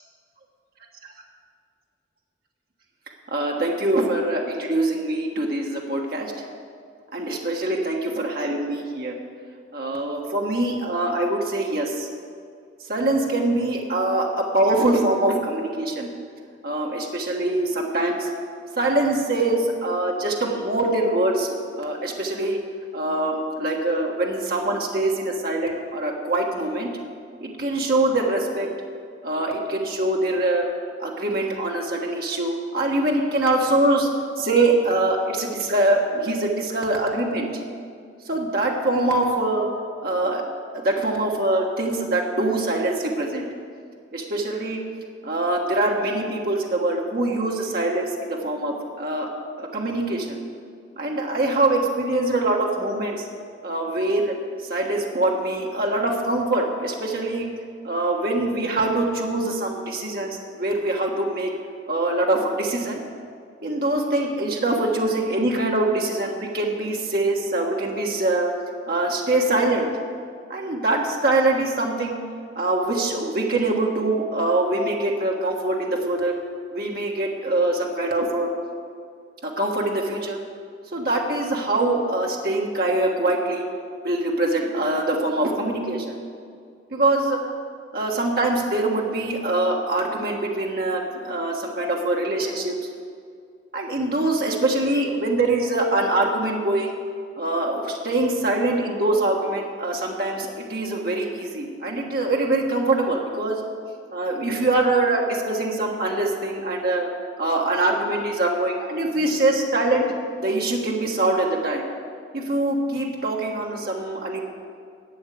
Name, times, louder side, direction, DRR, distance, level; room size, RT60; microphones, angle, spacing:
voice 1, 3.3-6.3 7.1-9.2 9.7-12.1 12.9-16.1 16.6-18.3 18.8-22.6 22.9-26.9 27.4-28.7 29.2-30.7 31.0-34.1 34.4-37.5 38.3-39.7 40.0-40.4 40.8-43.5 44.1-44.8 45.2-49.3 49.6-50.4 51.0-53.2 53.6-54.3 54.7-57.5 57.8-61.5 61.9-63.0 63.6-68.5 68.9-69.9 70.5-72.2 72.5-76.4 76.7-78.5 79.4-80.4 80.9-83.6 84.0-86.0 86.9-87.4 87.9-92.8 93.7-96.9 97.4-103.6 104.1-107.1 107.4-110.1 110.4-111.8 112.3-114.4, right 2 dB, 50° right, -1 dB, 1.3 m, -23 dB
12.0 x 8.0 x 7.5 m, 2.2 s
head